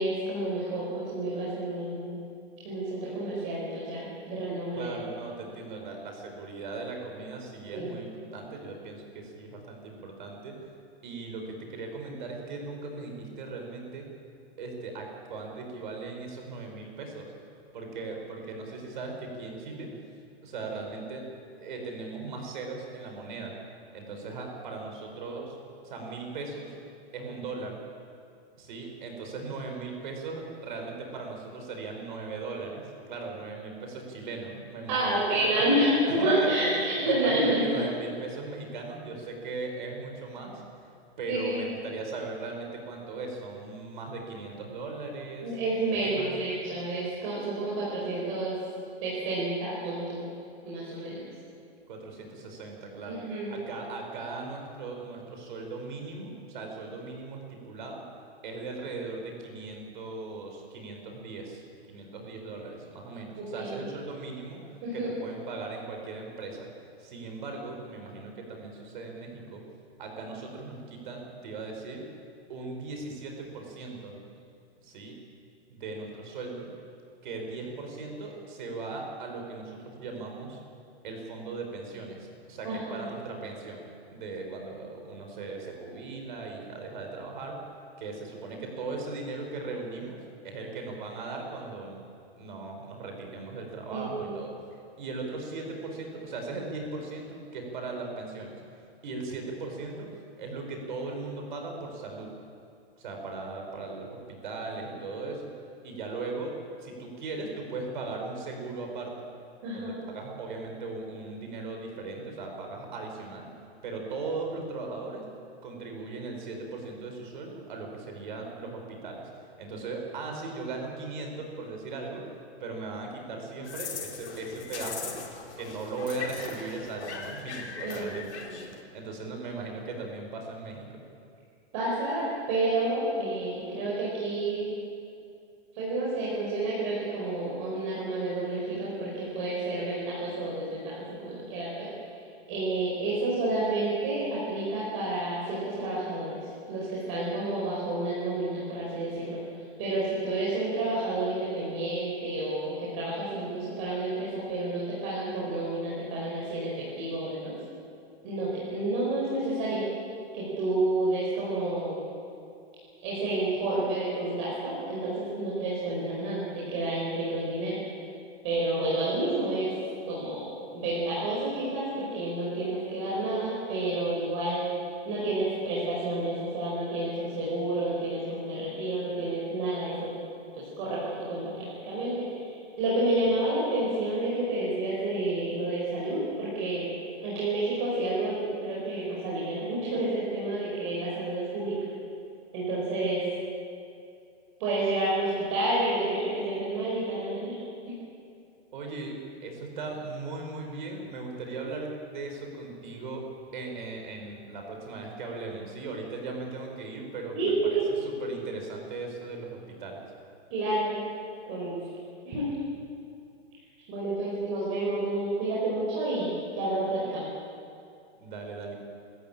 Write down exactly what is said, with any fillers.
Es como mejor consumirlas en un en un centro comercial, pues, ya de renombre. Claro, no, te entiendo. La la seguridad de la comida sí es muy Sí. importante, yo pienso que sí es bastante importante. Y lo que te quería comentar es que nunca me dijiste realmente, este, a cuánto equivalen esos nueve mil pesos, porque porque no sé si sabes que aquí en Chile, o sea, realmente, eh, tenemos más ceros en la moneda. Entonces, ah, para nosotros, o sea, mil pesos es un dólar, ¿sí? Entonces, nueve mil pesos realmente para nosotros serían nueve dólares. Claro, nueve mil pesos chilenos. Me Ah, imagino que okey, no, no. me imagino que No. nueve mil pesos mexicanos, yo sé que es mucho más, pero me Sí. gustaría saber realmente cuánto es, ¿son más de quinientos dólares? Es menos, ¿Menos? de hecho, es co son como cuatrocientos sesenta, pon tú, más o menos. cuatrocientos sesenta, claro. Ujú. Acá acá nuestro nuestro sueldo mínimo, o sea, el sueldo mínimo estipulado es de alrededor de quinientos quinientos diez, quinientos diez dólares, más o menos. O sea, ese es el Okey. sueldo mínimo que te Ujú. pueden pagar en cualquier empresa. Sin embargo, me imagino que también sucede en México, acá a nosotros nos quitan, te iba a decir, un diecisiete por ciento, ¿sí?, de nuestro sueldo, que el diez por ciento se va a lo que nosotros llamamos el fondo de pensiones, o sea, que es para Ajá. nuestra pensión de cuando uno se se jubila y ya deja de trabajar, que se supone que todo ese dinero que reunimos es el que nos van a dar cuando nos nos retiremos del trabajo y Ujú. todo. Y el otro siete por ciento, o sea, ese es el diez por ciento que es para las pensiones, y el siete por ciento es lo que todo el mundo paga por salud, o sea, para para los hospitales y todo eso. Y ya luego, si tú quieres, tú puedes pagar un seguro aparte, donde Ajá. pagas obviamente un un dinero diferente, o sea, pagas adicional, pero todos los trabajadores contribuyen el siete por ciento de su sueldo a lo que serían los hospitales. Entonces, ah, sí, yo gano quinientos, por decir algo, pero me van a quitar siempre ese ese pedazo que no lo voy a recibir, o sea, digamos, físico realmente. Entonces, no me imagino que también pasa en México. Pasa, pero, eh, creo que aquí, pues, no sé, funciona creo que como un arma de doble filo, porque puede ser ventajoso o desventajoso, como lo quieras ver. Eh, eso solamente aplica para ciertos trabajadores, los que están como bajo una nómina, por así decirlo. Pero si tú eres un trabajador independiente o que trabajas incluso para una empresa, pero no te pagan por nómina, te pagan así en efectivo o demás, no te no es necesario que tú des como ese informe de tus gastos, entonces no te descuentan nada, te queda íntegro el dinero. Pero vuelvo a lo mismo, es como ventajoso quizás porque no tienes que dar nada, pero igual no tienes prestaciones, o sea, no tienes un seguro, no tienes fondo de retiro, no tienes nada, eso, pues, corre por tu cuenta prácticamente. Lo que me llamaba la atención es lo que decías de lo de salud, porque aquí en México si algo creo que nos aliviana mucho es el tema de que la salud es pública. Entonces puedes llegar a un hospital y decir que te sientes mal y te van a atender. Oye, eso está muy, muy bien. Me gustaría hablar de eso contigo en en en la próxima vez que hablemos, ¿sí? Ahorita ya me tengo que ir, pero me Sí. parece superinteresante eso de los hospitales. Claro, con gusto. Bueno, pues nos vemos y cuídate mucho y ya luego platicamos. Dale, dale.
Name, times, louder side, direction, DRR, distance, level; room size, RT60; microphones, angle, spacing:
voice 1, 0.0-2.2 2.6-4.9 7.7-7.9 34.9-37.6 41.3-41.6 45.4-48.5 49.0-50.3 50.6-51.2 53.1-53.5 63.5-63.9 64.8-65.1 82.6-83.1 93.9-94.3 109.6-110.0 127.8-128.0 128.5-128.6 131.7-134.8 135.8-141.9 142.5-146.4 146.7-149.4 149.8-157.5 158.2-159.8 160.3-162.0 163.0-167.8 168.4-169.7 170.1-174.6 175.1-180.1 180.5-182.4 182.8-186.9 187.2-191.9 192.5-193.2 194.6-197.6 197.9-198.0 207.3-207.8 210.5-211.0 211.5-211.8 212.2-212.5 213.9-217.3, right 2 dB, 30° right, -7 dB, 5.0 m, -29 dB
voice 2, 4.8-10.6 11.0-14.1 14.6-17.3 17.7-19.9 20.4-21.3 21.6-23.5 23.9-25.6 25.8-26.7 27.1-27.8 28.6-35.6 36.0-40.6 41.2-45.6 45.9-46.3 51.9-58.0 58.4-61.6 61.9-66.7 67.0-69.6 70.0-72.0 72.5-74.2 74.8-75.2 75.7-76.7 77.2-80.6 81.0-83.8 84.1-87.6 88.0-90.2 90.4-92.0 92.3-100.1 100.4-102.3 103.0-105.5 105.8-109.3 109.7-113.5 113.8-115.3 115.6-122.2 122.6-125.2 125.6-128.4 128.9-131.0 198.7-199.2 199.4-203.3 203.5-210.0 218.2-218.8, right 3 dB, 45° right, 2 dB, 5.1 m, -38 dB
sound 1, 123.7-128.8, left 6 dB, 90° left, 4.1 m, -39 dB
28.5 x 14.0 x 8.9 m, 2.5 s
hypercardioid pair, 175°, 33 cm